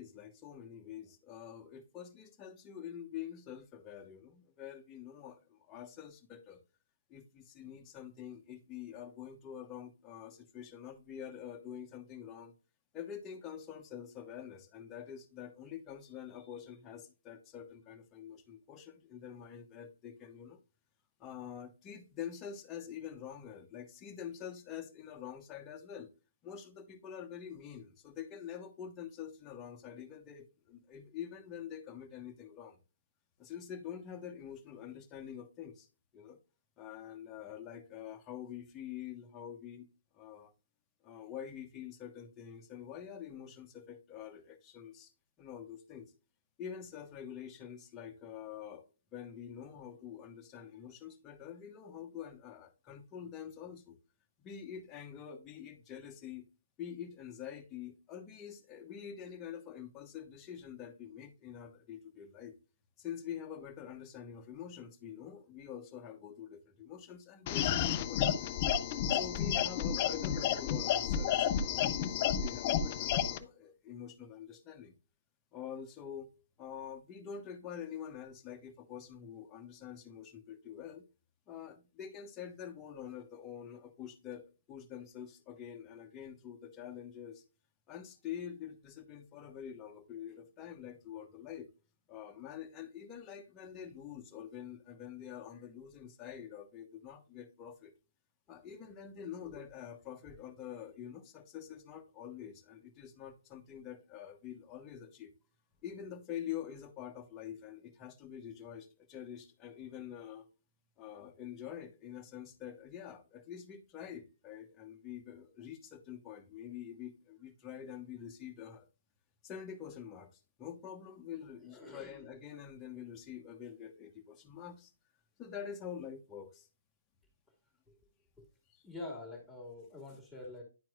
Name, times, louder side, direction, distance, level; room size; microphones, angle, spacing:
voice 1, 0.0-6.6 7.1-12.5 12.9-20.6 21.2-26.1 26.4-32.8 33.4-35.9 36.1-36.4 36.8-39.9 40.1-40.5 41.0-45.1 45.4-46.1 46.6-54.0 54.4-56.4 56.8-62.5 63.0-68.5 69.1-72.1 72.4-74.9 75.5-76.3 76.6-81.0 81.5-87.4 87.9-91.7 92.1-97.9 98.5-105.3 105.8-110.5 111.0-118.9 119.4-124.9 125.4-126.7 128.7-128.8, left 9 dB, 20° left, 1.2 m, -46 dB
sound 1, 67.5-73.4, left 9 dB, 40° left, 0.6 m, -31 dB
voice 2, 121.7-122.6 127.9-128.0 128.4-128.5 128.8-130.6, left 2 dB, 5° left, 2.1 m, -47 dB
10.5 x 4.5 x 2.4 m
hypercardioid pair, 140°, 0 cm